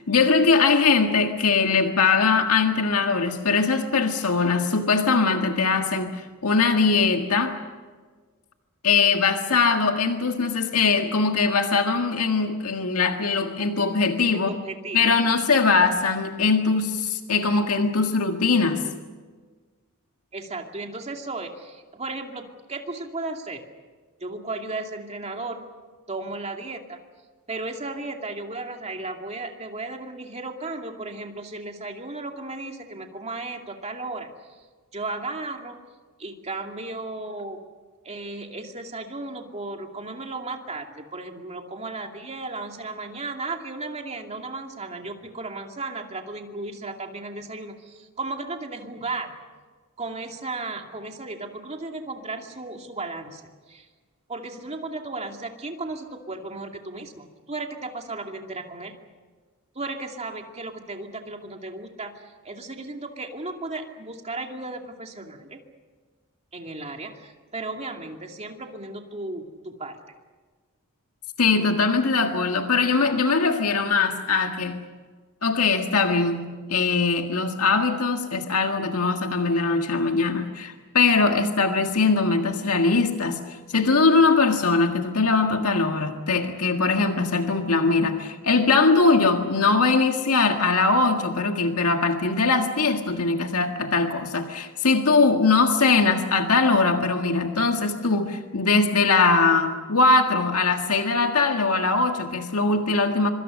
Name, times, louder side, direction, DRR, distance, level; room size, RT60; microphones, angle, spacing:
voice 1, 0.1-7.6 8.8-14.5 14.9-18.9 71.4-74.8 75.4-103.3, left 4 dB, 90° left, 4 dB, 1.7 m, -21 dB
voice 2, 14.3-15.2 20.3-23.6 24.2-25.6 26.1-27.0 27.5-34.3 34.9-35.8 36.2-37.6 38.0-49.4 50.0-53.4 53.7-53.9 54.3-59.0 59.7-65.6 66.5-70.0, right 3 dB, 30° right, 3 dB, 2.5 m, -35 dB
25.5 x 25.0 x 6.5 m, 1.4 s
head